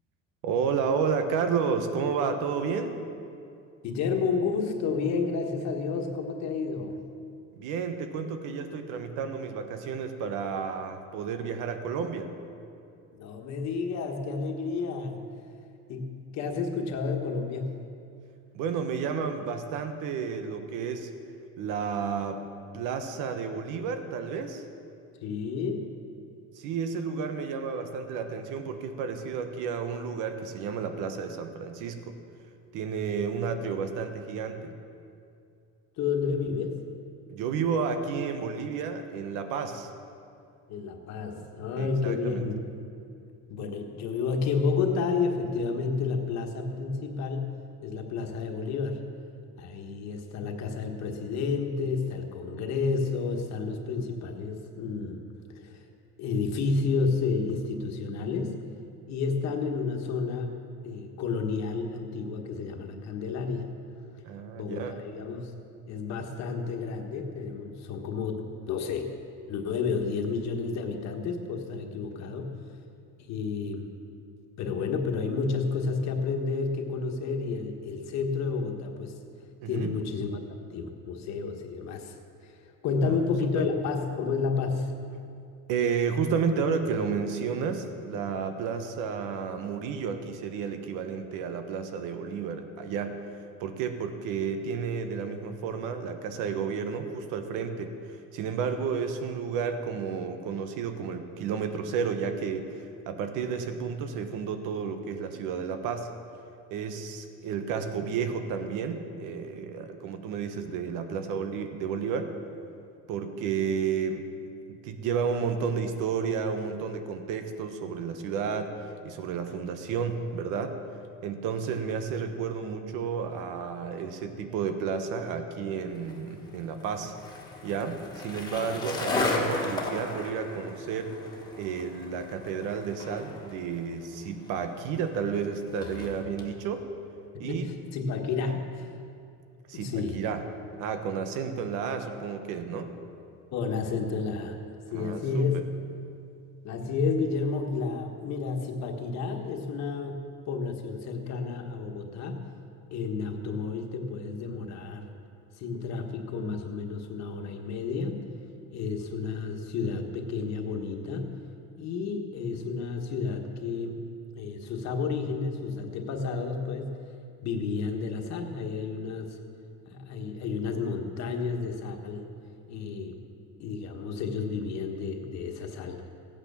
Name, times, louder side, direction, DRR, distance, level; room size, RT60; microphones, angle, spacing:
voice 1, 0.4-3.1 7.6-12.3 18.5-21.1 21.6-22.4 22.7-24.6 26.6-32.2 32.7-34.7 37.3-39.9 41.8-42.4 64.2-64.9 79.6-79.9 83.0-83.2 83.6-83.7 85.7-93.2 93.6-106.1 106.7-112.3 113.1-120.8 121.2-127.1 127.6-131.1 131.5-136.9 137.4-137.7 138.5-138.6 139.7-140.4 140.8-142.9 144.9-145.6, right 6 dB, 80° right, 8 dB, 1.2 m, -31 dB
voice 2, 3.8-7.0 13.1-15.2 15.9-17.7 25.2-25.9 36.0-36.8 40.7-42.6 43.5-47.5 47.8-49.0 49.6-55.2 55.5-55.8 56.2-58.6 59.1-60.5 60.8-63.7 64.6-65.5 65.9-69.1 69.5-72.6 73.2-73.9 74.6-79.2 79.6-80.4 80.7-82.2 82.4-84.9 137.3-139.0 139.7-140.2 143.5-144.6 144.9-145.6 146.6-150.2 150.5-152.4 152.9-155.1 155.6-158.2 158.7-161.4 161.8-164.0 164.3-166.9 167.4-169.4 169.8-172.3 172.7-173.2 173.6-176.1, left 4 dB, 60° left, 3 dB, 1.4 m, -31 dB
Skateboard, 126.0-136.5, left 2 dB, 15° left, 1.7 m, -35 dB
16.0 x 8.9 x 6.9 m, 2.4 s
cardioid pair, 155°, 31 cm